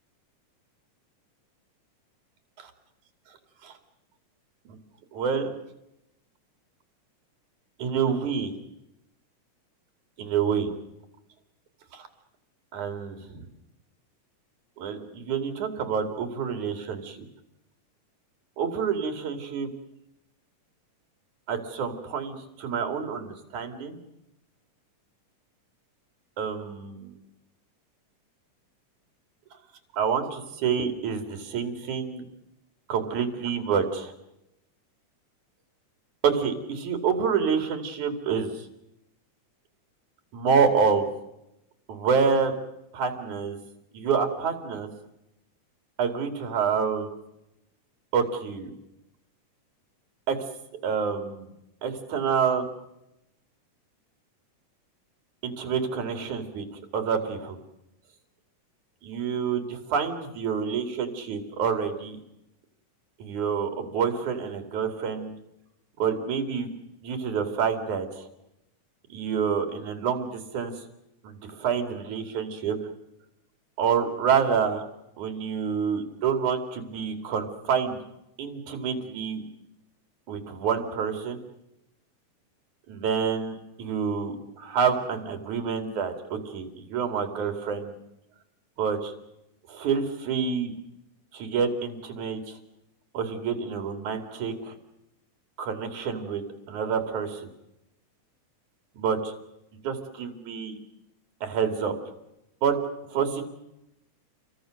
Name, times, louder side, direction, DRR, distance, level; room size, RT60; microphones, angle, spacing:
voice 1, 5.1-5.6 7.8-8.5 10.2-10.7 11.9-12.1 12.7-13.5 14.8-17.2 18.6-19.7 21.5-24.0 26.4-27.1 29.9-32.2 32.9-34.1 36.2-38.7 40.3-41.1 41.9-42.5 42.9-43.6 43.9-44.9 46.0-47.1 48.1-48.7 50.3-50.4 50.8-51.5 51.8-52.7 55.4-56.7 56.9-57.6 59.0-62.2 63.2-65.3 66.0-66.7 67.0-68.3 69.1-70.7 71.2-72.8 73.8-74.8 75.2-78.0 78.4-79.4 80.3-81.4 82.9-88.0 88.8-89.1 89.7-90.7 91.3-92.6 93.1-94.8 95.6-97.4 98.9-99.3 99.8-100.8 101.4-102.0 102.6-102.8 103.1-103.4, right 6 dB, 70° right, 6 dB, 3.9 m, -27 dB
29.0 x 23.0 x 6.5 m, 0.88 s
omnidirectional pair, 3.6 m